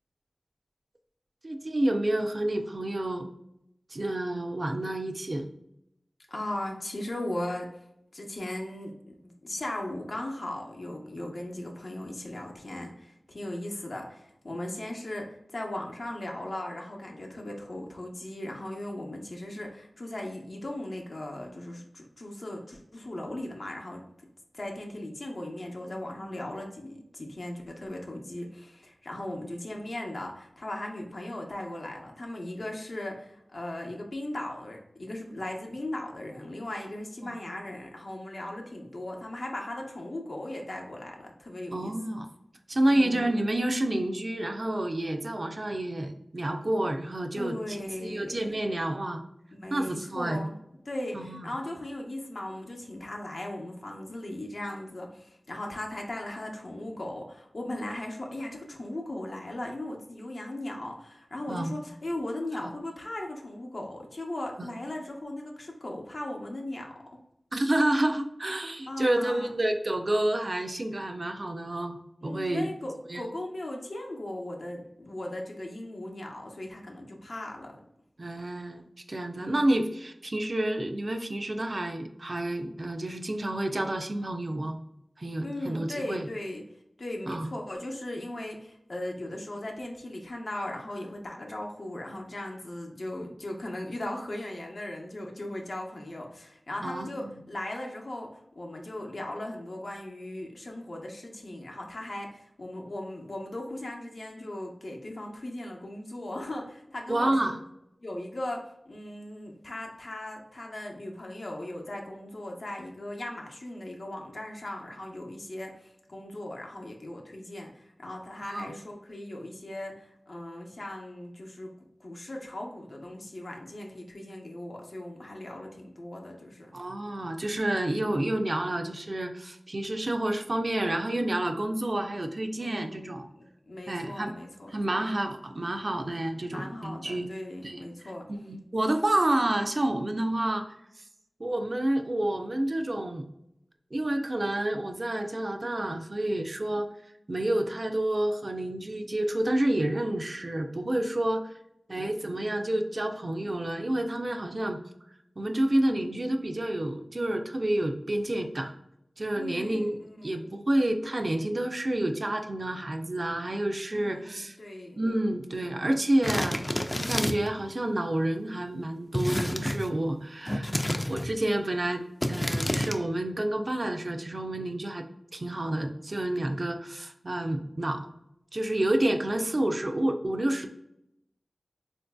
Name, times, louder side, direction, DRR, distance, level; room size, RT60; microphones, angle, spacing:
voice 1, 1.4-3.3 3.9-5.5 37.2-37.4 41.7-42.3 42.7-47.8 48.0-49.2 49.7-50.5 51.1-51.5 61.5-61.7 62.6-62.7 64.6-64.7 67.5-72.7 73.1-73.2 78.2-84.8 85.2-86.3 87.3-87.5 96.8-97.4 107.1-107.6 118.5-118.7 126.7-133.3 133.9-134.3 134.7-137.3 137.6-137.8 138.3-140.6 141.4-143.2 143.9-146.9 147.3-151.6 151.9-154.8 155.4-158.7 159.2-164.6 165.0-166.6 167.0-170.8 171.1-172.0 172.3-175.1 175.3-178.1 178.5-180.7, right 1 dB, 50° right, 5 dB, 0.4 m, -29 dB
voice 2, 6.3-7.7 8.1-24.0 24.5-41.9 42.9-43.3 47.4-48.6 49.6-50.6 50.9-66.9 68.9-69.5 72.2-77.8 79.3-79.7 85.4-86.7 87.0-107.3 108.0-126.7 132.6-134.8 136.5-138.3 159.3-160.5 163.9-165.0, left 1 dB, 70° left, 0 dB, 0.7 m, -38 dB
sound 1, 166.2-167.6 169.1-169.9 170.5-171.3 172.2-173.0, left 1 dB, 20° left, 0.3 m, -29 dB
3.9 x 2.6 x 2.2 m, 0.81 s
wide cardioid pair, 60°, 0 cm